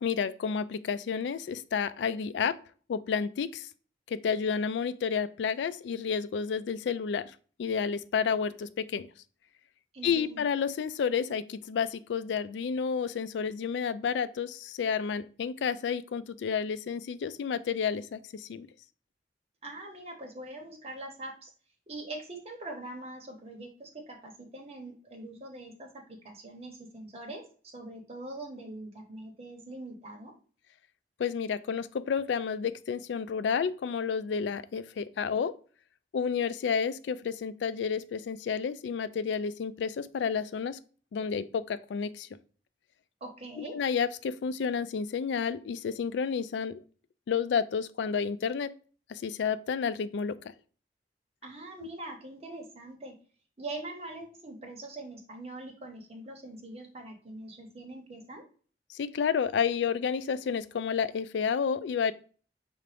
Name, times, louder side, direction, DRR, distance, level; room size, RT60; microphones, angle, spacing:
voice 1, 0.0-2.6 2.9-3.7 4.1-7.3 7.6-9.1 10.0-18.7 31.2-35.5 36.1-40.8 41.1-42.3 43.6-46.8 47.3-48.7 49.1-50.5 58.9-62.1, left 6 dB, 85° left, 15 dB, 0.3 m, -30 dB
voice 2, 9.9-10.4 19.6-21.5 21.9-25.9 26.2-27.4 27.7-30.3 43.2-43.8 51.4-53.1 53.6-58.4, right 2 dB, 35° right, 1 dB, 1.1 m, -43 dB
5.6 x 2.5 x 3.4 m, 0.41 s
head